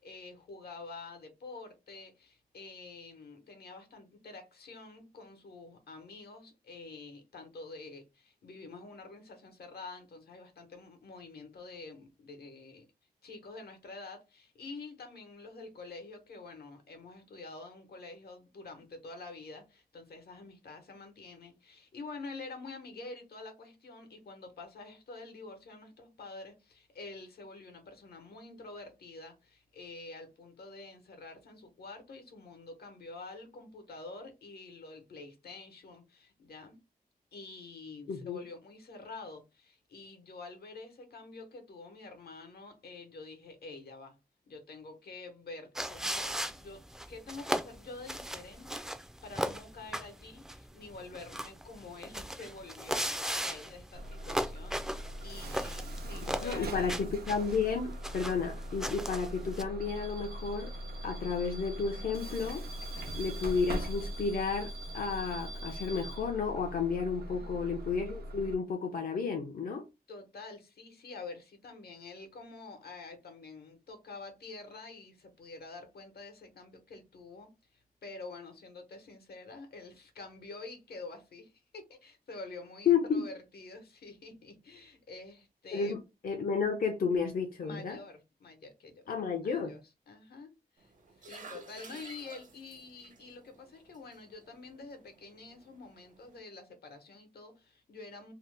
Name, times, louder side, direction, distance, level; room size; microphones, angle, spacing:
voice 1, 0.0-12.8 13.2-36.8 37.3-44.2 44.5-46.8 47.1-56.9 67.3-67.8 70.1-86.0 87.6-89.0 89.4-90.9 91.2-98.3, left 3 dB, 85° left, 1.0 m, -48 dB
voice 2, 38.1-38.4 56.4-60.7 61.0-62.6 63.2-69.9 82.9-83.3 85.7-88.0 89.1-89.8, left 5 dB, 65° left, 0.5 m, -32 dB
sound 1, 45.8-59.6, equal, 5° right, 0.3 m, -38 dB
Bus / Alarm, 53.9-68.5, equal, 85° right, 0.6 m, -41 dB
sound 2, 90.8-96.4, right 4 dB, 55° right, 0.7 m, -54 dB
2.8 x 2.1 x 3.2 m
wide cardioid pair, 105°, 16 cm